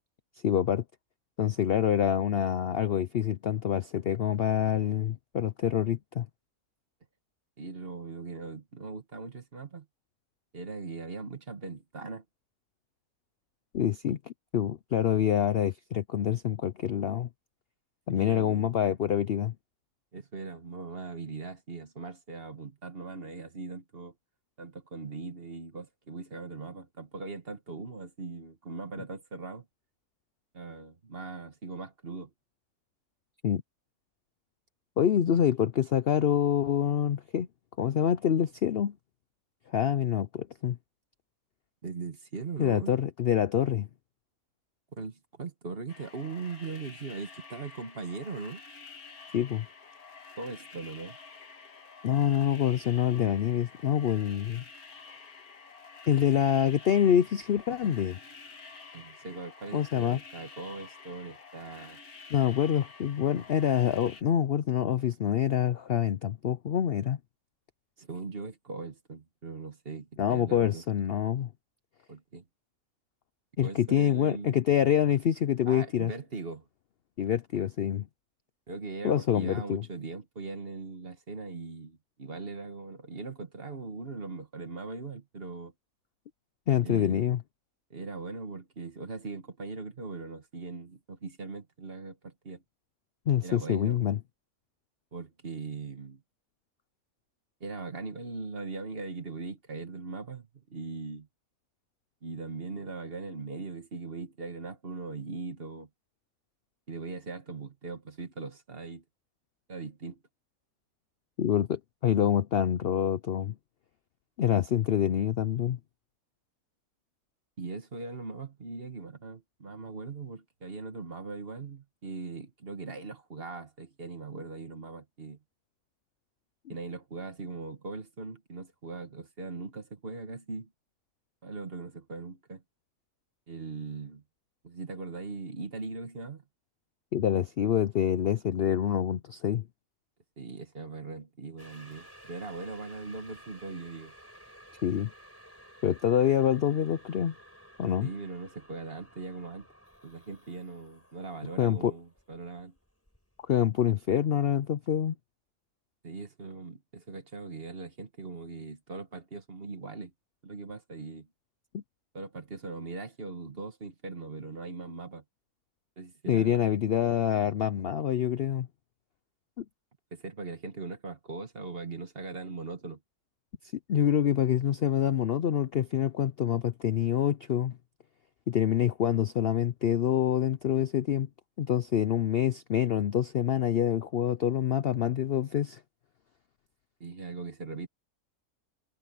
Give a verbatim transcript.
Sí, por parte. Entonces, claro, era una, algo difícil tanto para el C T como para, el- para los terroristas. Y lo, lo que no, no me gustaba mucho de ese mapa era que había muchas ventanas. Y decir que, que, claro, había, era difícil esconderse en cualquier lado. Y También era como un el, mapa de pura habilidad. eso era más, más habilidad, así, asomarse a apuntar nomás, no es así tanto, tanto escondite y cosas que voy sacando del mapa. Tampoco había tanto humo, así, con el mapa era tan cerrado, era más, así como más crudo. Sí. Oye, ¿tú sabes por qué sacaron G? ¿Cómo se llama este el del cielo? Jaime, no me acuerdo. ¿Desde el cielo, De la no? torre, de la torre. ¿Cuál, cuál torre que te... Uh, creo que sí, el que estaba el compañero, ¿no? Sí, pues. Cobblestone, ¿no? No, no, no, por eso no, el de la nieve. No, pues el, el de la que está en el edificio grande. No sé cuál, cuál ¿Cómo se está. llama? Está Cobblestone, está... No me acuerdo. Igual era. o- No me acuerdo, no, Office no era, Javen tampoco. ¿Cómo era? Según yo es Cobblestone, pero no sé, que No, estoy pues hablando. Coverson no. ¿Por qué? Y El que Cobblestone tiene, es igual, el que el... está ahí arriba de un edificio que te puedes Ah, tirar. Vértigo. Y Vértigo, sí. Creo que ¿Qué era pasó porque con llevaba Vértigo? mucho tiempo ya en el- la escena y igual era como... no, yo lo encontraba como uno de los mejores mapas igual, pero Era eh, entretenido. era bueno porque... O sea, siguen compañeros creo, pero no siguen oficialmente en la partida. El Era C C bueno Wingman. porque era bacán igual la dinámica de que te podías caer del mapa y, y también era bacán el medio, que sí, que podías tirar granadas por unos hoyitos y te podías hacer hartos busteos para subirte a los sites, era distinto. Y por- ahí luego estaban rotos. Era así entretenido también. Y eso eran los mapas que yo diría que más, más me acuerdo porque había otros mapas igual que creo que nadie los jugaba, sabes que ya ni me acuerdo, hay unos mapas que, que nadie los jugaba, así como Cobblestone, que no se jugaba, o sea, nunca se juega casi, vale, otro que no se juega nunca. El, no sé si te acordáis, Italy creo que se llama. Y tal así, pues del S L del uno punto seis. Sí, ese mapa es re antiguo también. Pero era bueno para el dos versus dos yo digo. Sí. Pero está todavía para el dos v dos creo. ¿O no? Sí, pero no se juega tanto ya como antes. Pues la gente ya no, no la valora Juegan, pu- como se valoraba antes. juegan puro infierno ahora en el dos v dos. Sí, eso, eso cachado, que a la gente como que todos los partidos son muy iguales. Es lo que pasa, y todos los partidos son o Miraje o Dudoso o Inferno, pero no hay más mapas. No sé si Deberían será, habilitar más mapas, yo creo. puede ser para que la gente conozca más cosas o para que no se haga tan monótono. Sí, yo creo que para que no sea tan monótono, porque al final cuántos mapas tenía ocho y termináis jugando solamente dos dentro de ese tiempo. Entonces en un mes menos, en dos semanas ya he jugado todos los mapas más de dos veces. Y es algo que se repite.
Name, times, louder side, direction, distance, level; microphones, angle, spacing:
voice 1, 0.4-0.8 1.4-6.3 13.7-17.3 18.1-19.5 33.4-33.6 35.0-37.5 37.8-38.9 39.7-40.8 42.6-43.9 49.3-49.7 52.0-54.6 56.1-58.2 59.7-60.2 62.3-67.2 70.2-71.5 73.6-76.1 77.2-78.1 79.0-79.8 86.7-87.4 93.3-94.2 111.4-113.5 114.4-115.8 126.7-126.8 137.1-139.6 144.8-145.1 145.8-147.3 147.8-148.1 151.6-151.9 153.5-155.1 161.7-161.8 166.3-168.7 169.6-169.7 173.9-177.8 178.5-181.3 181.6-185.8, left 9 dB, 60° left, 0.6 m, -26 dB
voice 2, 7.6-9.9 10.5-12.2 18.2-18.8 20.1-24.1 24.6-29.7 30.5-32.3 35.3-35.4 41.8-43.0 44.9-48.6 50.4-51.2 57.7-57.9 58.9-62.0 68.0-70.8 72.1-72.4 73.6-74.6 75.7-76.7 78.7-85.7 86.8-87.3 87.9-92.6 93.4-94.0 95.1-96.2 97.6-101.3 102.2-105.9 106.9-109.0 109.7-110.2 117.6-125.4 126.7-130.7 131.4-132.6 133.5-134.2 134.6-136.4 140.4-144.1 148.0-149.7 150.0-152.7 156.0-160.1 160.4-161.3 162.1-165.2 166.0-166.7 170.1-173.0 187.0-187.9, right 4 dB, 40° right, 1.8 m, -40 dB
sound 1, 45.9-64.2, left 5 dB, 75° left, 2.3 m, -50 dB
sound 2, 141.6-153.7 154.0-154.1, equal, 10° left, 5.2 m, -55 dB
omnidirectional pair, 1.6 m